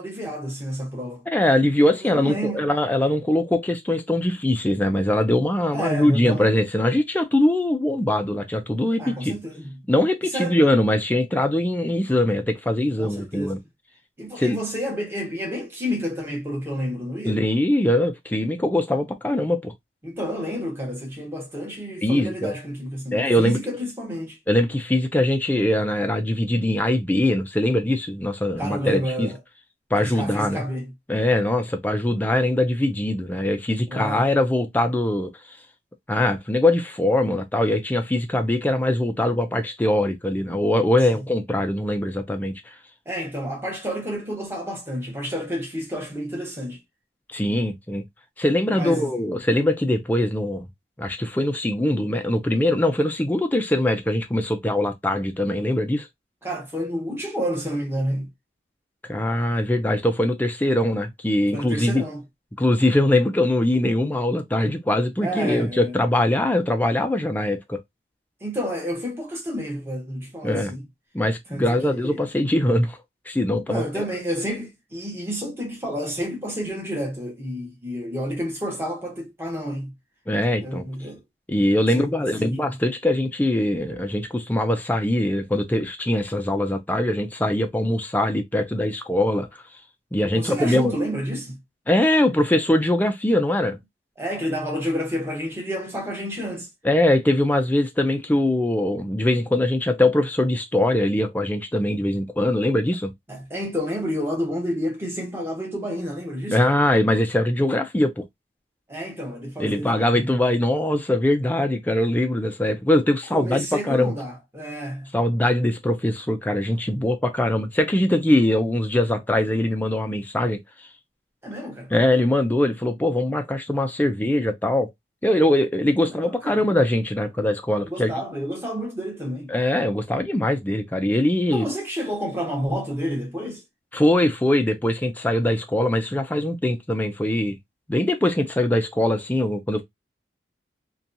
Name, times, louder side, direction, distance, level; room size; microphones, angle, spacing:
voice 1, 0.0-1.2 1.8-2.6 5.7-6.6 9.0-9.8 10.2-10.6 13.0-13.6 14.2-17.4 20.0-24.4 28.6-29.4 30.0-30.9 33.9-34.3 41.1-41.2 43.1-46.8 47.5-47.7 48.7-49.2 56.4-58.3 61.5-62.2 65.2-66.0 68.4-70.9 71.5-72.3 73.7-80.0 80.6-81.2 81.9-82.8 90.2-91.6 94.2-96.7 103.3-106.6 108.9-110.4 113.3-115.1 121.4-121.9 126.0-126.6 127.8-129.5 131.5-133.6, equal, 15° right, 1.0 m, -30 dB
voice 2, 1.3-9.4 9.9-13.6 14.4-14.6 17.2-19.7 22.0-22.5 23.1-23.6 24.5-29.3 29.9-30.6 31.1-35.3 36.1-42.5 47.3-48.0 48.4-50.7 51.0-56.1 59.1-62.0 62.6-67.8 70.4-70.7 71.1-73.0 73.3-74.0 80.3-80.8 81.5-89.5 90.1-90.9 91.9-93.8 96.8-103.1 106.5-108.2 109.6-114.1 115.1-120.6 121.9-124.9 125.2-128.1 129.5-131.7 133.9-137.6 137.9-139.8, left 1 dB, 10° left, 0.3 m, -22 dB
2.7 x 2.3 x 2.5 m
head